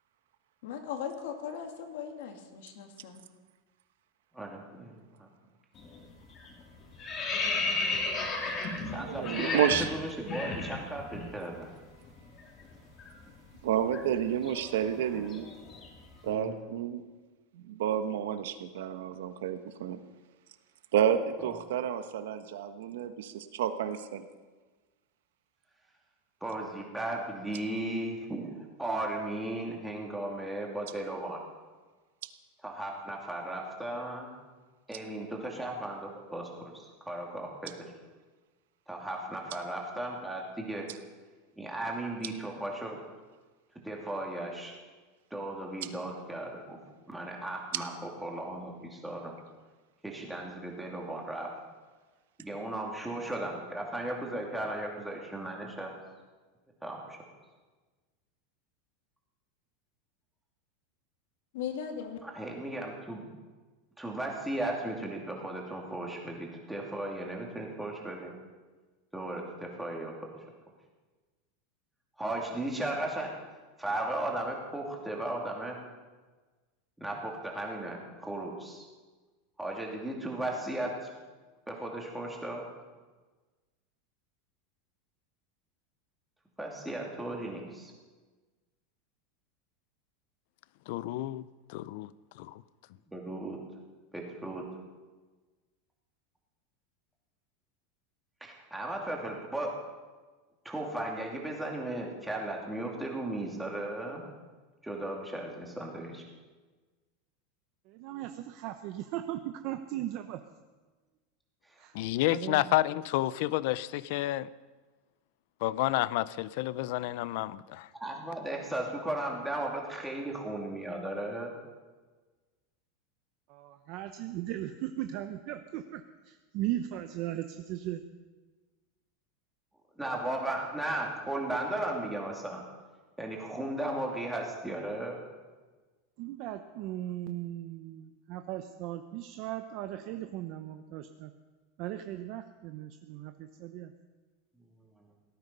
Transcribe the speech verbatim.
من آقای کاکا رو اصلا با این عکس میشناسم. آره مشت بروشید باید چند قبل کردم واقعا داری یه مشتری داری بعد با مامانش میدارم ازم خرید میکنه بعد دخترم مثلا جوونه بیست و چهار پنج سال بازی قبلی آرمین هنگامه با دلوان تا هفت نفر رفتن امین دو تا شهروند و بازپرس کاراگاه بده تا هفت نفر رفتن بعد دیگه این امین بی تو پاشو تو دفاعیش داد و بیداد کرد من احمق و فلان و بیسارم کشیدن زیر دلوان رفت دیگه اون هم شو شدن رفتن یا کوزایی کردن یا کوزاییشون ننشست تمام شد میلادی میگم تو تو وصیت میتونید به خودتون فوش بدید تو دفاعیه نمیتونید فوش بدید دوباره تو دفاعیه خودشون فوش حاج دیدی چرا قشنگ فرق آدم پخته و آدم نپخته همینه خروس حاج دیدی تو وصیت به خودش فوش داد تو وصیت طوری نیست درود درود درود درود بدرود احمد فرفل با توفنگ اگه بزنیم کلت میفته رو میز داره جدا بشه از این ساندویچ ببینم احساس خفگی رو میکنم تو اینجا باز یک نفر این توفیق رو داشته که با گان احمد فلفل رو بزنه اینم من بودم احمد احساس میکنم دماغت خیلی خون میاد داره هرچی دل بودم میاد میپاشه هرچی توشه نه واقعا نه کلن دارم میگم مثلا یعنی خون دماغی هست یاره این بعد هفت سال پیش شاید آره خیلی خون دماغ داشتم ولی خیلی وقت نشدم هفت سالی هست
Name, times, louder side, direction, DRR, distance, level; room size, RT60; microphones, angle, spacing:
voice 1, 0.6-3.2 61.5-62.2, left 8 dB, 70° left, 4 dB, 2.4 m, -38 dB
voice 2, 4.3-5.3 8.9-11.7 16.2-16.6 21.4-21.5 26.4-28.5 28.8-31.4 32.6-34.3 34.9-36.7 37.0-37.8 38.9-40.9 41.6-43.0 43.8-44.7 45.3-46.8 47.1-49.3 50.0-51.5 52.4-55.9 56.8-57.0 62.2-63.3 64.0-68.3 69.1-70.3 72.2-73.3 73.8-75.8 77.0-78.9 79.6-80.9 81.7-82.7 86.6-87.9 93.1-93.6 94.1-94.6 98.4-99.7 100.6-104.2 104.8-106.2 117.9-121.5 130.0-132.6 133.2-135.2, right 1 dB, 5° right, -1 dB, 2.6 m, -36 dB
sound 1, 5.7-6.0 6.3-11.3 11.6-11.8 12.1-16.1, left 3 dB, 25° left, 2.3 m, -34 dB
voice 3, 8.8-9.9 13.6-15.5 16.2-17.0 17.5-20.0 20.9-23.3 23.6-24.2, right 9 dB, 85° right, 9 dB, 1.2 m, -30 dB
voice 4, 90.9-92.1 92.4-92.6 111.9-114.5 115.6-117.9, left 16 dB, 55° left, 19 dB, 0.5 m, -30 dB
voice 5, 107.9-110.4 111.8-112.0 112.3-112.7 123.5-128.0 136.2-141.3 141.8-143.9, right 13 dB, 45° right, 7 dB, 0.7 m, -37 dB
17.5 x 13.5 x 5.5 m, 1.3 s
supercardioid pair, 170°, 0 cm